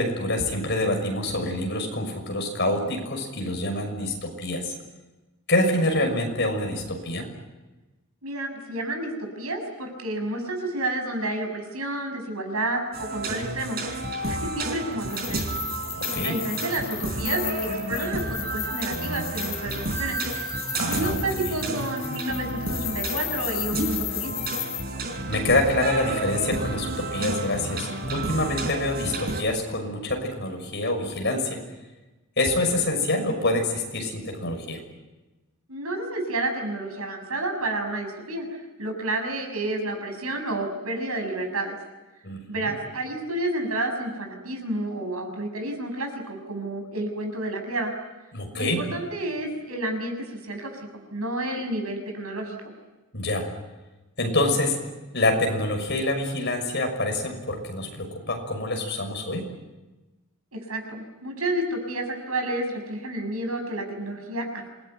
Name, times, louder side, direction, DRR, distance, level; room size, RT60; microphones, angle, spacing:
voice 1, 0.0-4.7 5.5-7.3 16.0-16.3 20.7-21.2 25.3-31.6 32.4-34.8 42.2-42.7 48.3-48.8 53.1-53.5 54.2-54.8 55.1-59.5, left 1 dB, 50° left, 3 dB, 6.4 m, -26 dB
voice 2, 8.2-13.8 14.2-15.6 16.2-17.4 17.9-20.2 20.8-24.3 35.7-38.5 38.8-41.8 42.5-47.9 48.5-52.7 60.5-64.7, right 1 dB, 80° right, 4 dB, 6.6 m, -30 dB
sound 1, 12.9-29.4, right 2 dB, 45° right, 4.1 m, -31 dB
sound 2, 15.0-24.8, left 15 dB, 75° left, 3.3 m, -35 dB
27.5 x 20.5 x 9.4 m, 1.1 s
head